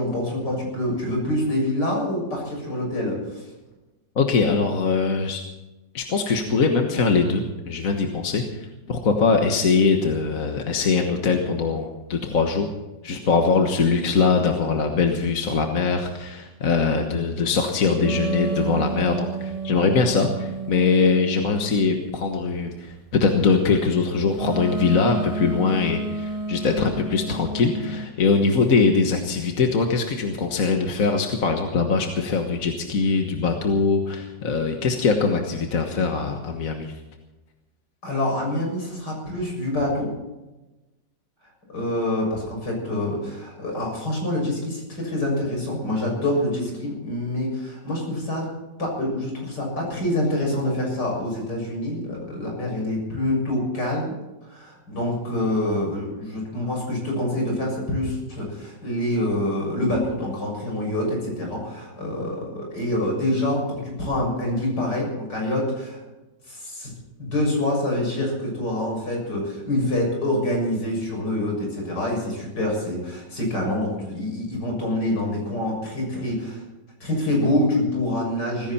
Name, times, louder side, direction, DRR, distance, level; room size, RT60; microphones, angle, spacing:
voice 1, 0.0-3.5 38.0-40.1 41.7-48.5 48.8-54.1 54.5-66.0 66.5-66.9 67.2-76.6 77.0-78.7, left 1 dB, 70° left, -1 dB, 7.6 m, -26 dB
voice 2, 4.2-5.4 5.9-12.7 13.0-37.0, left 4 dB, 50° left, 3 dB, 1.7 m, -22 dB
sound 1, 18.0-22.0 24.4-28.1, right 4 dB, 25° right, 0.9 m, -30 dB
19.0 x 16.0 x 4.3 m, 1.1 s
omnidirectional pair, 1.9 m